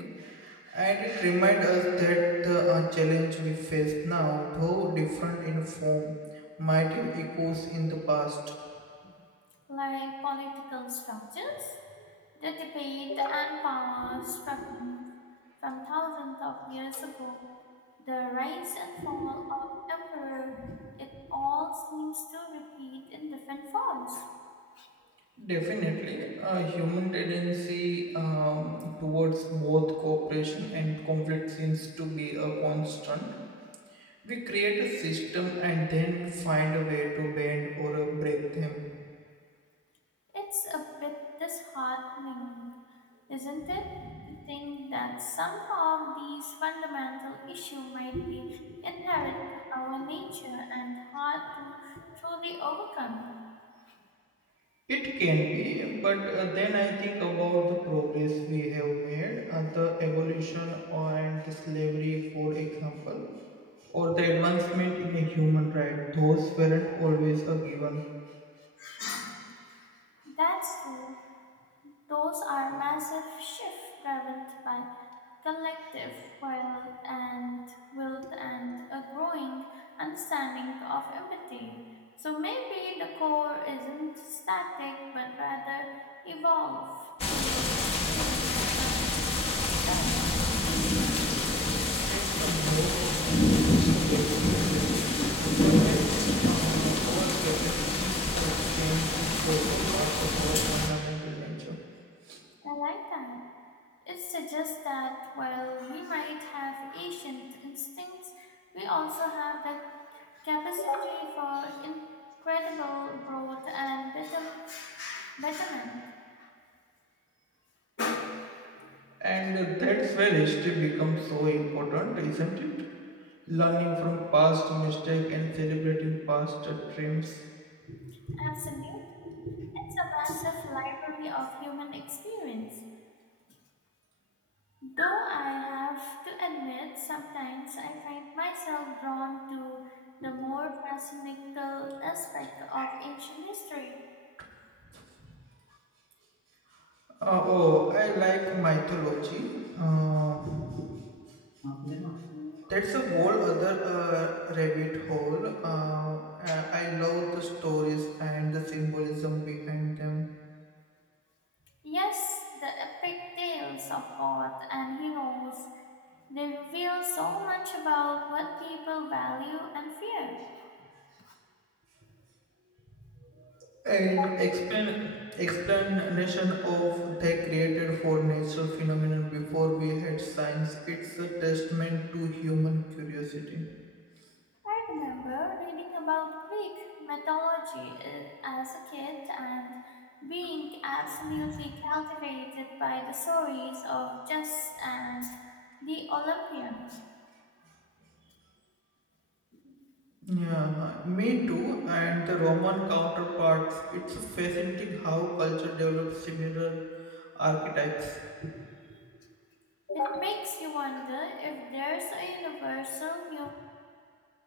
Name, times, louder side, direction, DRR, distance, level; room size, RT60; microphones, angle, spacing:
voice 1, 0.0-6.1 6.6-8.4 14.6-14.7 19.0-19.3 20.5-20.7 25.4-33.3 34.2-38.8 48.1-48.8 49.2-49.3 50.2-50.3 54.9-63.2 63.9-68.1 92.1-95.1 95.4-101.8 102.3-102.4 119.2-122.7 123.5-127.4 127.9-128.4 129.2-129.7 140.2-140.3 144.9-145.0 147.2-150.9 152.7-160.2 173.8-183.6 200.3-206.8 207.1-208.1 208.4-208.5, right 1 dB, 85° right, -1 dB, 2.8 m, -29 dB
voice 2, 9.7-12.1 12.4-15.0 15.6-17.5 18.1-20.6 21.0-24.3 24.8-24.9 40.3-42.7 43.3-43.9 44.3-48.6 48.8-53.3 66.8-67.0 68.8-69.5 70.2-71.2 71.8-74.9 75.4-81.8 82.2-86.9 87.3-89.3 89.8-90.4 102.6-103.4 104.1-108.5 108.7-109.9 110.1-112.1 112.4-116.1 116.4-116.5 118.0-119.0 128.4-129.0 129.7-132.8 134.8-144.0 151.6-152.7 156.5-156.6 161.8-165.6 166.3-170.7 171.2-171.3 174.1-174.3 184.6-195.4 195.8-197.0 209.9-213.5, left 3 dB, 65° left, 2 dB, 1.4 m, -34 dB
sound 1, 87.2-100.9, left 2 dB, 30° left, 1.2 m, -27 dB
24.5 x 20.5 x 2.3 m, 2.2 s
head